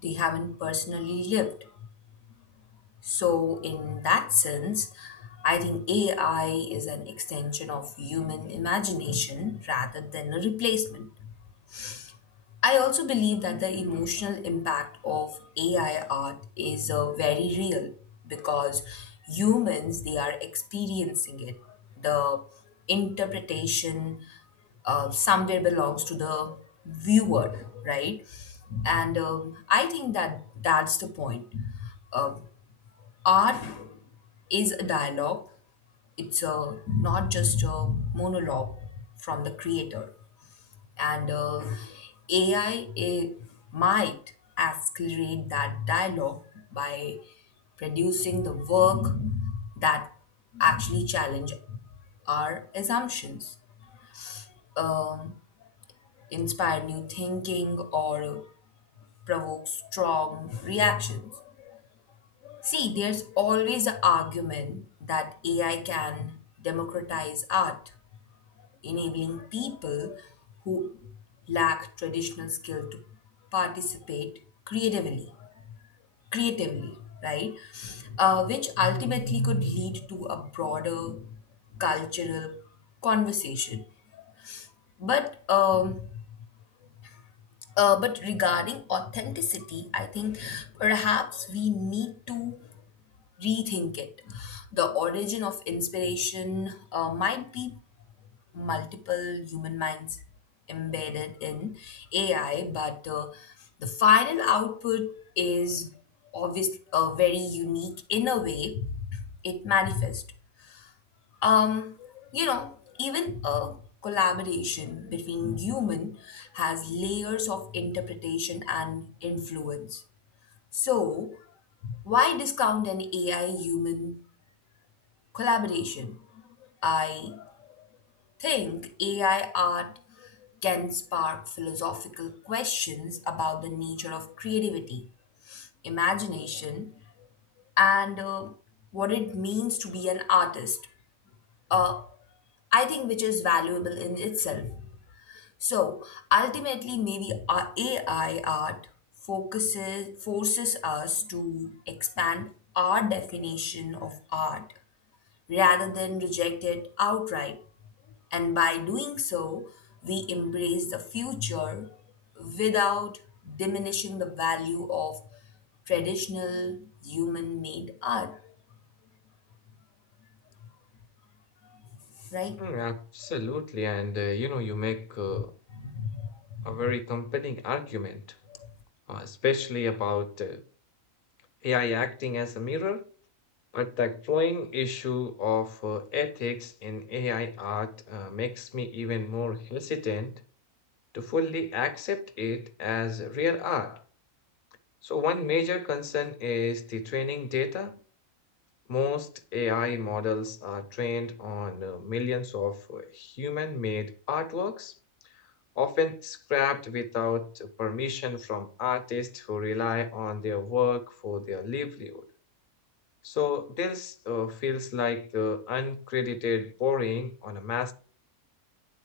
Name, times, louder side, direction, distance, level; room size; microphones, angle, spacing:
voice 1, 0.0-1.7 3.0-11.1 11.7-12.1 12.6-17.9 18.2-21.7 22.0-22.4 22.9-24.4 24.8-26.6 26.8-32.5 33.2-34.0 34.5-35.5 36.2-38.9 39.2-40.1 41.0-43.4 43.7-44.2 44.6-46.4 46.7-47.3 47.8-50.1 50.5-51.6 52.3-53.5 54.1-54.5 54.8-55.4 56.3-58.4 59.3-61.8 62.4-67.8 68.8-70.3 70.7-71.1 71.5-73.0 73.5-74.4 74.7-75.5 76.3-81.3 81.8-82.6 83.0-83.8 84.4-84.7 85.0-86.1 87.8-92.6 93.4-97.8 98.5-100.2 100.7-103.5 103.8-105.9 106.3-110.2 110.6-110.9 111.4-120.0 120.7-121.4 121.8-124.2 125.3-126.1 126.8-127.5 128.4-130.3 130.6-135.1 135.5-136.9 137.8-138.5 138.9-140.8 141.7-142.1 142.7-144.8 145.3-148.9 149.3-154.7 155.5-157.6 158.3-159.7 160.0-162.0 162.4-163.2 163.4-165.2 165.9-168.4 172.3-172.6 175.7-176.3 176.6-176.9, left 7 dB, 75° left, 1.0 m, -28 dB
voice 2, 172.6-175.5 176.6-178.2 179.1-180.6 181.6-183.0 183.7-190.4 191.1-194.0 195.0-198.0 198.9-205.0 205.8-212.3 213.2-217.9, left 6 dB, 50° left, 0.6 m, -30 dB
9.6 x 3.8 x 3.1 m
omnidirectional pair, 1.5 m